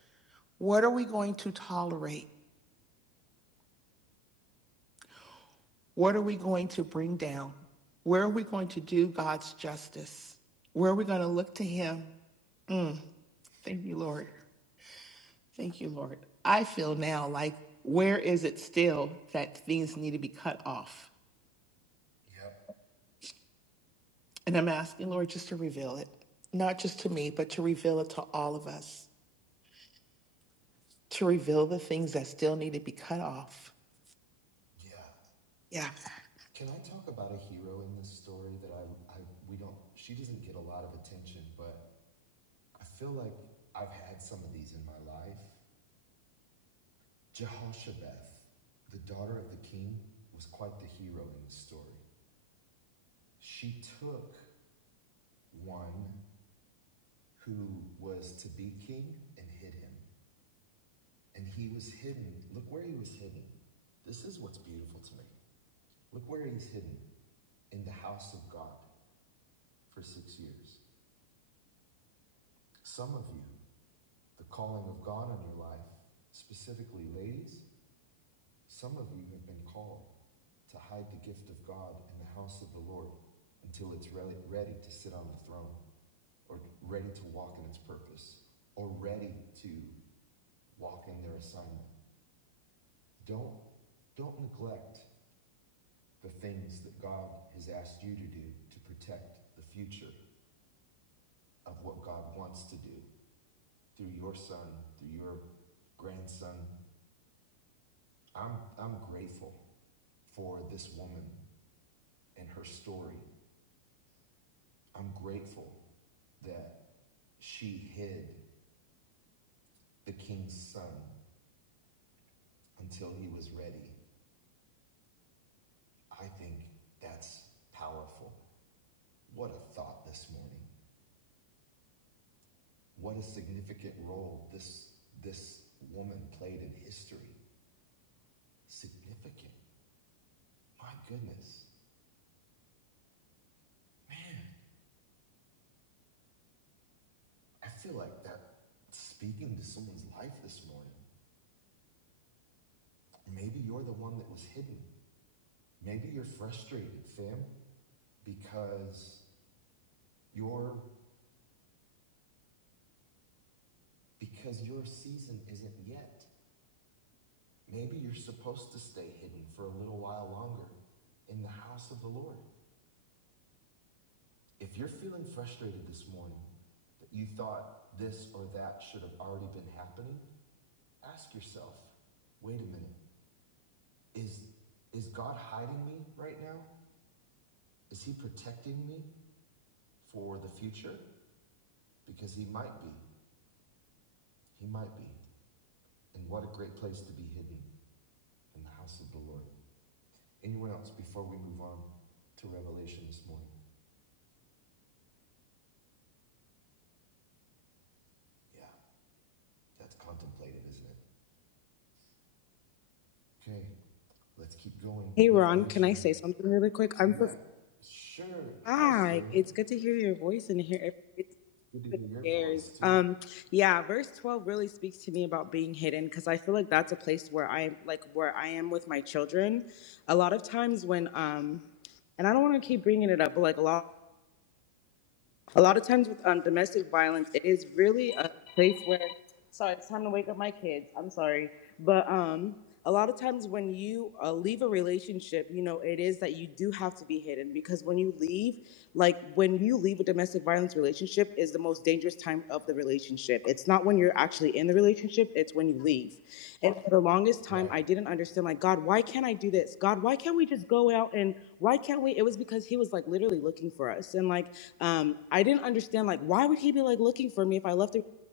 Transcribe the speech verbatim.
What are we going to tolerate? What are we going to bring down? Where are we going to do God's justice? Where are we going to look to him? Mm. Thank you, Lord. Thank you, Lord. I feel now like, where is it still that things need to be cut off? Yep. And I'm asking, Lord, just to reveal it. Not just to me, but to reveal it to all of us. To reveal the things that still need to be cut off. Yeah. Yeah. Can I talk about a hero in this story that I, I we don't, she doesn't get a lot of attention, but I feel like I've had some of these in my life. Jehoshabeth, the daughter of the king, was quite the hero in the story. She took one who was to be king and hid him. And he was hidden. Look where he was hidden. This is what's beautiful to me. Look where he's hidden. In the house of God for six years. Some of you, the calling of God on your life, specifically ladies, some of you have been called to hide the gift of God in the house of the Lord until it's ready, ready to sit on the throne, or ready to walk in its purpose, or ready to walk in their assignment. Don't, don't neglect the things that God has asked you to do to protect the future of what God wants to do through your son, through your grandson. I'm, I'm grateful for this woman and her story. I'm grateful that she hid the king's son until he was ready. I think that's powerful. What a thought this morning. What a significant role this, this woman played in history. Significant. My goodness. Man. I feel like that speaking to someone's life this morning. Maybe you're the one that was hidden. Maybe you're frustrated, fam, because your because your season isn't yet. Maybe you're supposed to stay hidden for a little while longer in the house of the Lord. If you're feeling frustrated this morning, that you thought this or that should have already been happening, ask yourself, wait a minute, is Is God hiding me right now? Is he protecting me for the future? Because he might be. He might be. And what a great place to be hidden, in the house of the Lord. Anyone else before we move on to Revelation this morning? Yeah, that's contemplative, isn't it? Okay. Let's keep going. Hey, Ron, can I say something really quick? I'm so sure. Hi, it's good to hear your voice and hear everything. Good um, yeah, verse twelve really speaks to me about being hidden, because I feel like that's a place where I like where I am with my children. A lot of times when um, and I don't want to keep bringing it up, but like a lot, a lot of times with um, domestic violence, it is really a place where. Sorry, it's time to wake up my kids. I'm sorry, but um. A lot of times when you uh, leave a relationship, you know, it is that you do have to be hidden, because when you leave, like when you leave a domestic violence relationship is the most dangerous time of the relationship. It's not when you're actually in the relationship, it's when you leave. And for the longest time, I didn't understand, like, God, why can't I do this? God, why can't we just go out and why can't we? It was because he was like literally looking for us. And like, um, I didn't understand, like, why would he be like looking for me if I left the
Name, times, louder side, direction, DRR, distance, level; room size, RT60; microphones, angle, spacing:
voice 1, 0.6-2.2 5.1-5.4 6.0-7.5 8.1-10.3 10.7-12.1 12.7-13.0 13.6-14.3 14.8-15.3 15.6-16.2 16.4-17.5 17.8-21.1 23.2-23.3 24.5-26.1 26.5-29.0 29.8-29.9 31.1-33.7 35.7-36.2, right 3 dB, 10° right, 9 dB, 0.6 m, -32 dB
voice 2, 34.8-35.2 35.8-36.0 36.5-41.8 42.8-43.3 43.7-45.6 47.3-48.4 48.9-52.0 53.4-54.5 55.5-56.2 57.4-60.0 61.3-63.5 64.0-65.3 66.1-67.0 67.7-68.8 69.9-70.8 72.8-73.5 74.4-75.9 76.3-77.6 78.7-80.0 80.7-83.1 83.6-85.8 86.5-88.4 88.8-89.9 90.8-91.9 93.2-93.5 94.2-95.1 96.2-99.2 99.6-100.2 101.6-103.0 104.0-105.4 106.0-106.7 108.3-109.6 110.3-111.4 112.4-113.2 114.9-115.8 116.4-116.7 117.4-118.4 120.1-121.2 122.8-123.9 126.1-126.7 127.0-128.3 129.3-130.7 133.0-137.3 138.7-139.5 140.8-141.7 144.1-144.5 147.6-148.4 148.9-151.0 153.3-154.8 155.8-157.5 158.2-159.3 160.3-160.9 164.2-166.3 167.7-170.7 171.3-172.4 174.6-176.5 177.1-177.7 177.9-180.2 181.0-181.9 182.4-182.9 184.1-184.5 184.9-186.7 187.9-189.1 190.1-191.0 192.1-193.0 194.5-195.2 196.1-197.6 198.5-199.5 200.4-201.9 202.4-203.5 208.5-208.8 209.8-211.0 212.0-212.1 213.4-213.7 214.4-216.1 217.0-217.4 217.8-219.5 221.7-223.0 257.5-257.7, right 5 dB, 60° right, 1 dB, 1.8 m, -44 dB
voice 3, 215.2-217.3 218.7-220.9 222.2-223.1 223.5-231.6 232.2-233.8 235.5-239.1 239.5-241.5 241.8-242.6 242.8-248.5 248.9-261.3 261.6-268.0, left 14 dB, 45° left, 18 dB, 0.4 m, -28 dB
19.5 x 8.4 x 3.4 m, 1.1 s
figure-of-eight pair, 90°, 0 cm